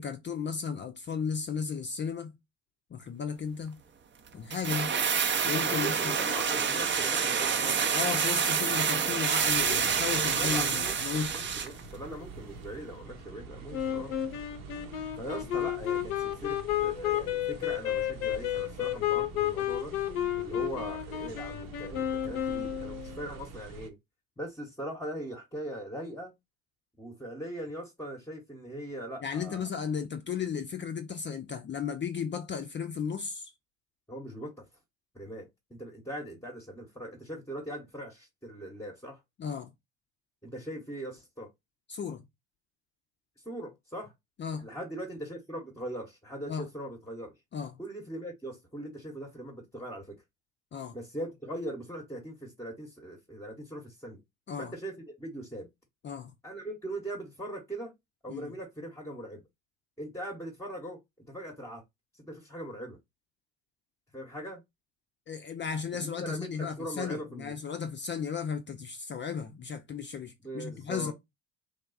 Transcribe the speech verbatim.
كرتون مثلا اطفال لسه نازل السينما، واخد بالك انت من حاجه، يمكن يفتح اه في وسط فيلم كرتون يحاول يخوف العيال. طب انا ممكن بالنسبه لي لو ماشي بعيد ممكن اه فيا اسطى لا هي كانت سلسله فكره انا بشجع عليها الصراحه بعض الموضوع ده اللي هو يلعب بالكلام انا مش فاهم اصلا يعني ايه، بس الصراحه لا هي حكايه رايقه وفعليا يا اسطى انا شايف ان هي لا يعني انت مثلا انت بتقول ان الفكره دي بتحصل امتى؟ لما بيجي يبطئ الفريم في النص. هو مش بيبطئ فريمات، انت انت قاعد انت قاعد بتتفرج، انت شايف دلوقتي قاعد بتتفرج على شاشه اللاب صح؟ اه انت شايف ايه يا اسطى؟ صوره صوره صح؟ اه لحد دلوقتي انت شايف صوره ما بتتغيرش، لحد دلوقتي اه شايف صوره ما بتتغيرش، اه كل دي فريمات يا اسطى، كل اللي انت شايفه ده فريمات بتتغير على فكره، اه بس هي بتتغير بسرعه ثلاثين في ثلاثين ثلاثين صوره في الثانيه، فانت اه شايف ان الفيديو ثابت. اه انا ممكن وانت قاعد بتتفرج كده او مرمي امم لك فريم حاجه مرعبه، انت قاعد بتتفرج اهو انت فجاه اترعبت بس انت ما شفتش حاجه مرعبه، انت فاهم حاجه؟ إيه، ما عشان هي انت سرعتها رميت ثانيه لك بقى في صوره الثانيه، مرعبه في ما هي النص سرعتها في الثانيه بقى، فانت مش هتستوعبها، مش هت مش مش مش هتلاحظها. بالظبط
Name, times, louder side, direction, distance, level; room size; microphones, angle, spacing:
voice 1, 0.0-2.4 2.9-3.8 4.3-5.0 5.4-6.1 7.9-11.3 29.2-33.5 39.4-39.7 41.9-42.2 44.4-44.7 46.5-46.7 47.5-47.7 50.7-51.0 54.5-54.7 56.0-56.3 58.3-58.5 65.3-71.1, left 6 dB, 30° left, 0.5 m, -35 dB
sound 1, 4.5-11.8 12.1-12.2, right 6 dB, 30° right, 0.7 m, -28 dB
voice 2, 5.6-7.8 9.7-14.2 15.1-19.9 20.4-24.0 24.4-26.3 27.0-29.7 34.1-34.7 35.1-39.2 40.4-41.5 43.4-44.1 44.6-47.4 47.8-50.2 50.9-54.2 54.6-55.7 56.4-57.9 58.2-59.4 60.0-61.8 62.1-63.0 64.1-64.6 65.9-67.5 70.4-71.1, right 1 dB, 5° left, 1.0 m, -40 dB
sound 2, 9.4-23.9, right 4 dB, 55° right, 1.1 m, -46 dB
Wind instrument woodwind instrument, 13.7-23.2, left 11 dB, 90° left, 0.6 m, -31 dB
3.3 x 2.3 x 3.9 m
hypercardioid pair, 70°, 40 cm